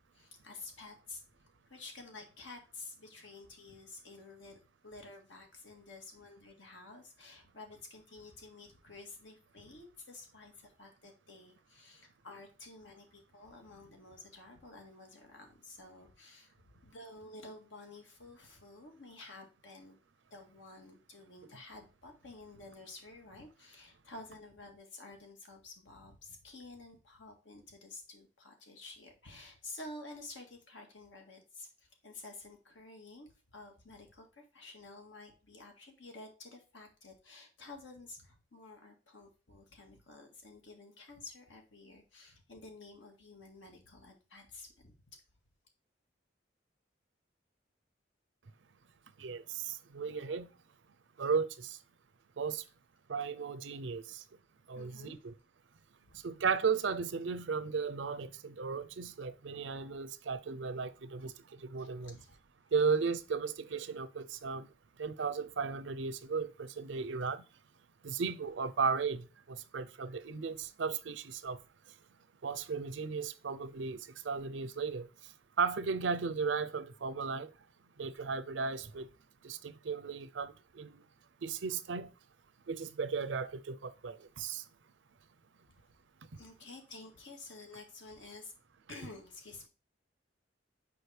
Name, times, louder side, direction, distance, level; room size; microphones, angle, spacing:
voice 1, 0.1-1.4 1.7-20.0 20.3-45.2 54.7-55.2 56.0-56.2 61.8-62.4 85.6-85.7 86.3-88.5 88.9-89.7, left 2 dB, 90° left, 1.8 m, -51 dB
voice 2, 49.2-50.5 51.2-51.8 52.4-52.6 53.1-54.2 54.7-55.3 56.2-61.3 61.6-62.2 62.7-64.7 65.0-67.4 68.0-71.6 72.4-74.0 74.2-75.1 75.6-77.5 78.0-79.1 79.4-81.0 81.4-82.1 82.7-84.6, right 5 dB, 85° right, 0.6 m, -35 dB
6.2 x 5.0 x 3.3 m
head